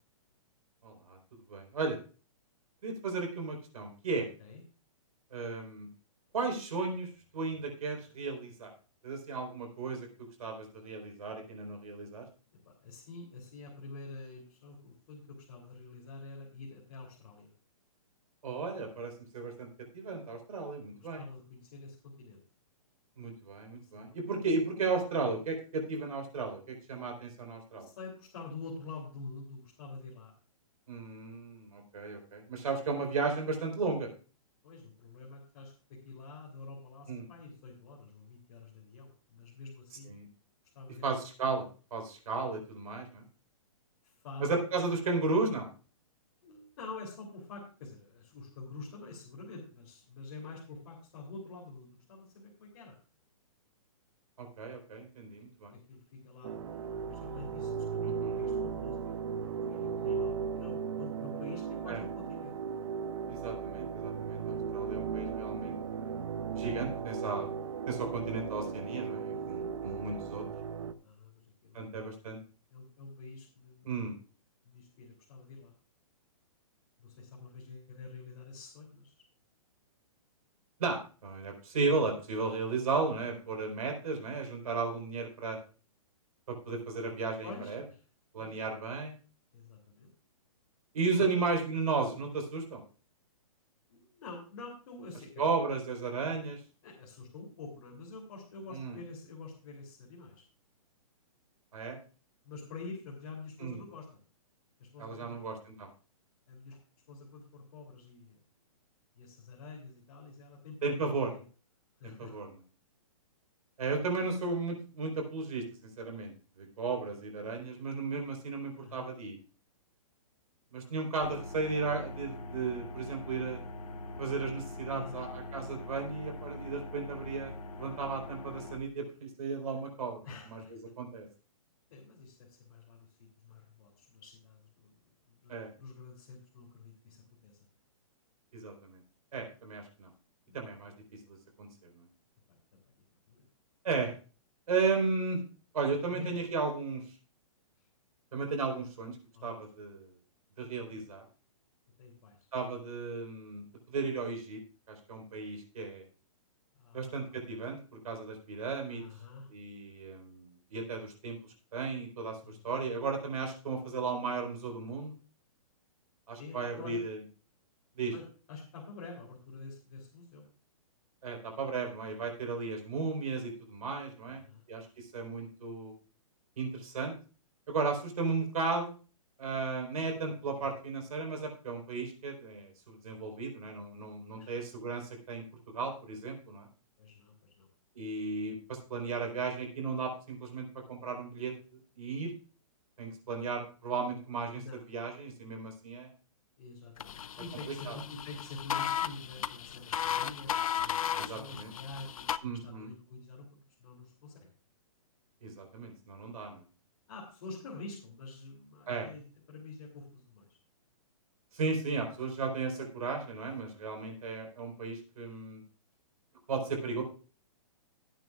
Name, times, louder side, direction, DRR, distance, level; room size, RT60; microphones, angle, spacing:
voice 1, 0.8-1.2 1.5-2.0 2.8-4.3 5.3-5.9 6.3-8.7 9.0-10.1 10.4-12.3 18.4-19.7 19.9-21.2 23.2-27.9 30.9-34.1 37.1-37.3 40.1-40.3 41.0-41.7 41.9-43.2 44.4-45.7 54.4-55.7 58.0-58.4 61.9-62.0 63.3-67.5 67.9-70.4 71.7-72.4 73.8-74.1 80.8-85.6 86.5-87.8 88.3-89.2 90.9-92.8 95.4-96.6 98.7-99.0 101.7-102.0 103.6-103.8 105.0-105.9 110.8-111.3 112.0-112.6 113.8-119.4 120.7-123.6 124.2-127.5 127.8-130.2 130.5-131.3 135.5-135.7 138.5-139.0 139.3-140.1 140.5-140.9 141.3-142.1 143.8-144.1 144.7-145.4 145.7-147.0 148.3-149.2 149.4-150.1 150.6-151.2 152.5-154.6 154.9-156.0 156.9-157.8 158.0-159.0 159.5-161.4 161.7-162.4 162.6-165.1 166.3-167.2 168.0-168.1 171.2-174.4 174.7-175.9 176.6-177.1 177.7-178.9 179.4-186.7 187.9-192.3 193.0-196.1 197.9-198.0 201.2-201.7 202.4-202.9 205.4-206.6 208.9-209.1 211.5-215.6 216.5-217.0, right 4 dB, 75° right, 3 dB, 4.6 m, -35 dB
voice 2, 12.6-17.5 20.8-22.4 23.7-24.0 24.3-24.4 27.7-30.3 34.6-40.1 40.7-41.1 44.0-44.5 46.4-52.9 55.7-62.8 69.3-69.6 70.2-70.3 71.0-71.9 72.7-73.9 74.6-75.7 77.0-79.1 87.4-88.0 88.4-88.6 89.5-90.1 91.1-91.3 93.9-95.4 96.8-100.4 102.4-104.1 104.8-105.4 106.5-106.8 107.1-108.4 109.1-111.5 112.0-112.4 118.7-119.1 120.8-121.0 124.9-125.2 130.2-130.8 131.9-134.9 135.3-137.6 140.5-140.6 142.5-142.8 143.3-143.5 146.1-146.3 149.3-149.5 150.9-151.0 152.0-152.4 156.8-157.4 158.9-159.5 162.4-162.7 166.4-167.0 168.1-170.5 174.3-174.6 180.5-180.7 184.4-184.6 187.0-187.7 194.5-194.8 196.6-204.5 207.1-209.2 209.5-210.4, left 3 dB, 45° left, -3 dB, 3.2 m, -47 dB
sound 1, 56.4-70.9, right 6 dB, 60° right, 0.9 m, -36 dB
sound 2, 121.2-128.8, left 2 dB, 90° left, 1.6 m, -43 dB
sound 3, 197.0-202.4, left 10 dB, 70° left, 0.6 m, -35 dB
18.0 x 9.1 x 2.5 m, 0.37 s
hypercardioid pair, 165°, 19 cm